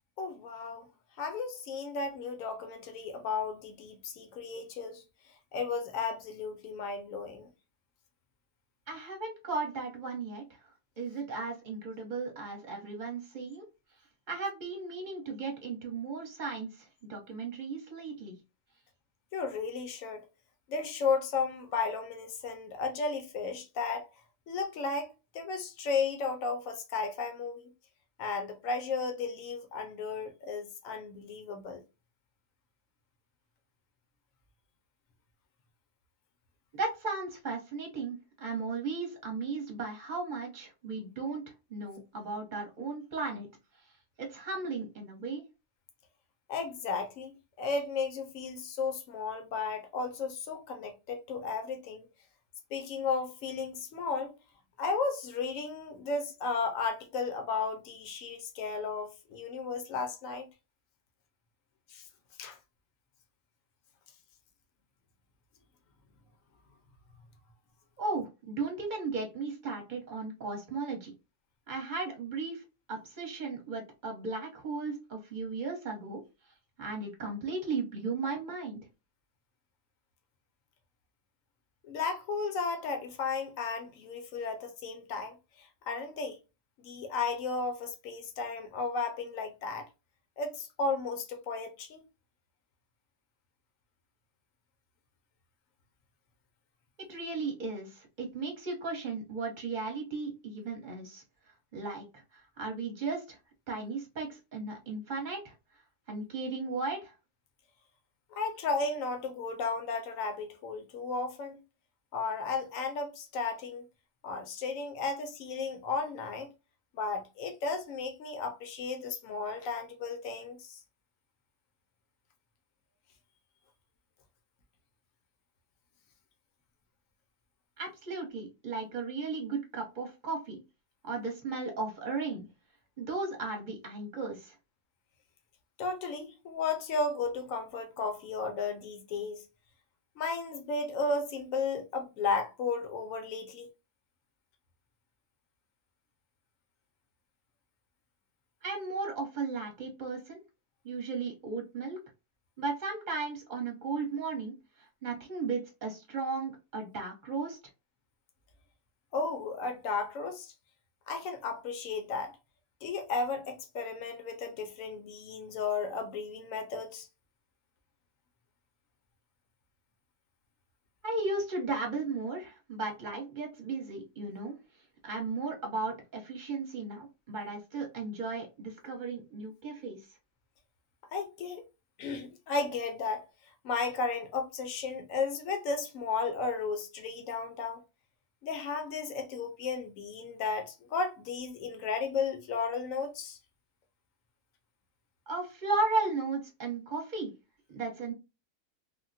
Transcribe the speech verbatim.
Oh wow, have you seen that new documentary about the deep sea creatures? It was absolutely mind blowing. I haven't caught that one yet. Is it as incredible as everyone's saying? I have been meaning to get into more science documentaries lately. You really should. They showed some bioluminescent a jellyfish that looked like they were straight out of a sci-fi movie, and the pressure they live under is unbelievable. That sounds fascinating. I'm always amazed by how much we don't know about our own planet. It's humbling in a way. Exactly. It makes you feel so small but also so connected to everything. Speaking of feeling small, I was reading this uh, article about the sheer scale of universe last night. Oh, don't even get me started on cosmology. I had a brief obsession with a black holes a few years ago and it completely blew my mind. Black holes are terrifying and beautiful at the same time, aren't they? The idea of a space-time overlapping like that, it's almost a poetry. It really is. It makes you question what reality even is. Like, are we just tiny specks in an infinite, uncaring void? I try not to go down that rabbit hole too often, or I'll end up starting or staring at the ceiling all night, but it does make me appreciate the small tangible things. Absolutely, like a really good cup of coffee or the smell of a rain. Those are the anchors. Totally. What's your go-to comfort coffee order these days? Mine's bit a simple a black pour over lately. I'm more of a latte person, usually oat milk, but sometimes on a cold morning, nothing beats a strong, a dark roast. Oh, a dark roast? I can appreciate that. Do you ever experiment with a different beans or a brewing methods? I used to dabble more, but life gets busy, you know. I'm more about efficiency now, but I still enjoy discovering new cafes. I get I get that. My current obsession is with the small or roastery downtown. They have this Ethiopian bean that's got these incredible floral notes. A floral notes and coffee. That's a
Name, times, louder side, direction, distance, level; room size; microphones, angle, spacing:
voice 1, 0.2-0.9 1.2-5.0 5.5-7.5 19.3-20.2 20.7-24.1 24.5-27.7 28.2-31.8 46.5-52.1 52.7-54.3 54.8-60.5 61.9-62.0 62.4-62.6 81.8-86.4 86.8-89.9 90.4-92.0 108.4-111.6 112.1-113.9 114.2-116.5 116.9-120.8 135.8-139.4 140.2-143.7 159.1-160.5 161.1-162.4 162.8-167.1 181.1-181.6 182.0-183.3 183.6-187.8 188.4-193.4, left 4 dB, 65° left, 1.1 m, -34 dB
voice 2, 8.9-10.4 11.0-13.7 14.3-18.4 36.8-43.5 44.2-45.4 68.0-71.1 71.7-72.6 72.9-76.2 76.8-78.8 97.1-101.2 101.7-103.4 103.7-105.5 106.1-107.1 127.8-130.6 131.0-132.4 133.0-134.5 148.6-150.4 150.8-152.0 152.6-154.6 155.0-157.6 171.0-174.6 175.0-180.0 195.3-197.3 197.7-198.1, right 3 dB, 35° right, 1.0 m, -35 dB
3.5 x 2.2 x 2.6 m
omnidirectional pair, 1.6 m